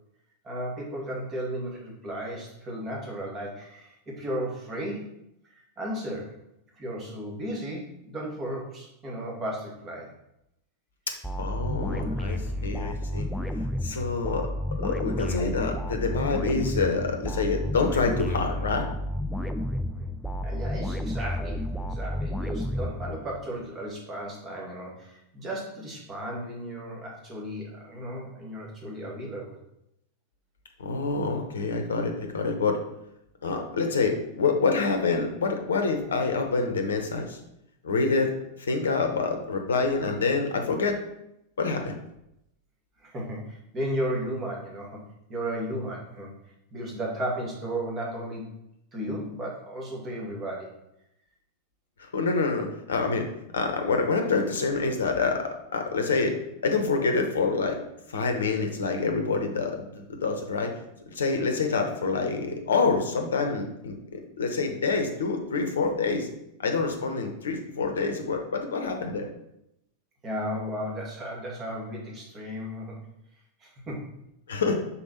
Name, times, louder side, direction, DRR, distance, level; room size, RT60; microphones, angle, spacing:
voice 1, 0.4-5.1 5.5-6.3 6.8-10.1 20.4-29.6 43.0-45.0 45.3-46.3 46.7-48.5 48.9-50.8 70.2-73.0 73.6-74.1, right 1 dB, 25° right, -3 dB, 2.1 m, -34 dB
sound 1, 11.2-23.5, left 1 dB, 5° left, 0.5 m, -31 dB
voice 2, 11.4-13.3 13.8-14.5 14.8-18.9 30.8-32.8 33.4-37.4 37.8-38.3 38.6-41.0 41.6-41.9 52.0-53.2 53.5-56.4 56.6-57.8 58.1-60.7 61.1-66.3 66.6-69.3 74.5-74.7, left 4 dB, 65° left, 5 dB, 0.9 m, -27 dB
5.3 x 4.3 x 4.4 m, 0.83 s
figure-of-eight pair, 90°, 0 cm